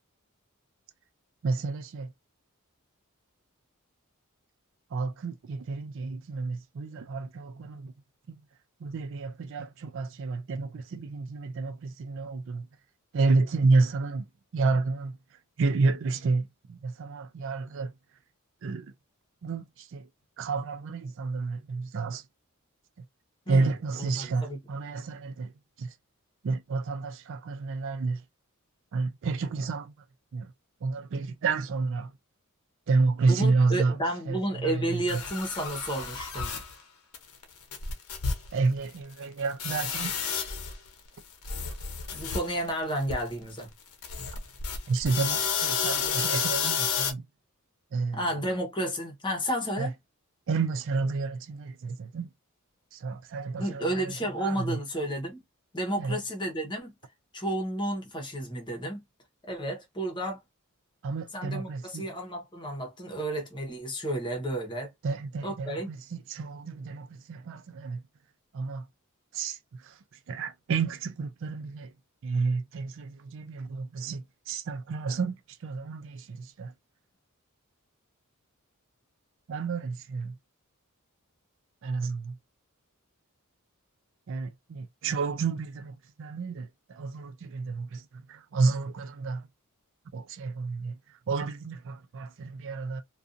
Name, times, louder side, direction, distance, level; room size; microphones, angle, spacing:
voice 1, 1.4-2.1 4.9-7.9 8.3-8.4 8.8-12.6 13.1-14.2 14.5-15.1 15.6-16.4 16.7-17.9 18.6-18.9 19.4-20.0 20.4-22.2 23.5-25.5 25.8-25.9 26.4-28.2 28.9-29.9 30.3-30.5 30.8-32.1 32.9-33.9 34.3-34.4 34.6-35.0 38.5-40.1 44.9-47.2 47.9-48.2 49.8-49.9 50.5-52.3 52.9-54.8 56.0-56.2 61.0-62.0 65.0-68.0 68.5-68.8 69.3-69.6 70.3-71.9 72.2-75.3 75.6-76.7 79.5-80.3 81.8-82.3 84.3-85.9 86.2-88.0 88.3-89.4 90.1-90.9 91.3-93.0, right 4 dB, 60° right, 0.4 m, -30 dB
voice 2, 23.5-24.6 33.2-36.6 42.1-43.7 48.1-49.9 53.6-55.4 55.7-56.9 57.3-59.0 59.4-60.4 61.3-64.9 65.4-65.9, right 1 dB, 20° left, 1.0 m, -32 dB
sound 1, 35.1-36.7 37.1-37.2 37.4-37.5 37.7-38.5 38.8-38.9 39.6-40.9 41.2-42.7 43.1-43.3 44.0-47.1, left 6 dB, 80° left, 0.8 m, -31 dB
2.6 x 2.4 x 2.5 m
head